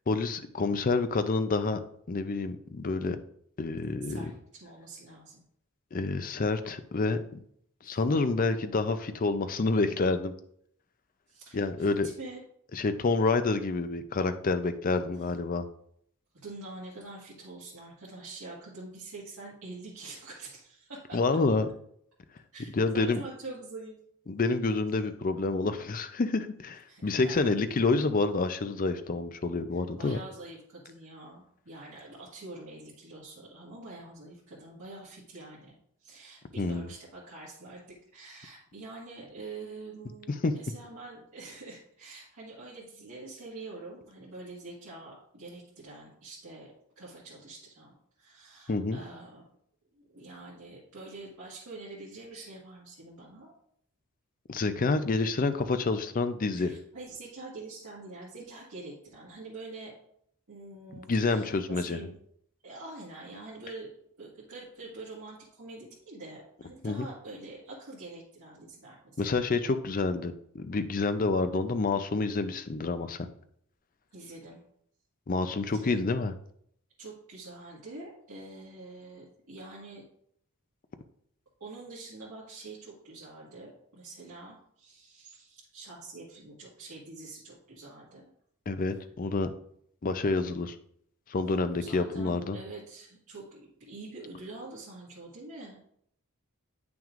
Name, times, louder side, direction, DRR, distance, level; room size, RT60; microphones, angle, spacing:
voice 1, 0.1-1.8 2.1-3.2 3.6-4.3 5.9-7.2 7.8-10.3 11.5-12.1 12.7-15.7 21.1-21.7 22.7-23.2 24.3-30.2 36.6-36.9 40.4-40.5 48.7-49.0 54.5-56.8 61.1-62.0 66.8-67.1 69.2-73.3 75.3-76.3 88.7-89.5 90.0-90.8 91.3-92.6, left 3 dB, 40° left, 10 dB, 0.5 m, -28 dB
voice 2, 4.0-5.4 7.9-8.0 11.3-12.4 15.1-15.3 16.3-21.2 22.5-24.0 26.9-27.5 29.7-49.4 49.9-53.5 56.6-59.9 60.5-62.1 62.6-63.9 64.2-69.2 74.1-74.6 75.7-75.9 77.0-80.0 81.6-88.2 88.9-89.0 91.5-95.9, right 2 dB, 85° right, -7 dB, 1.8 m, -45 dB
9.0 x 5.9 x 2.5 m, 0.68 s
head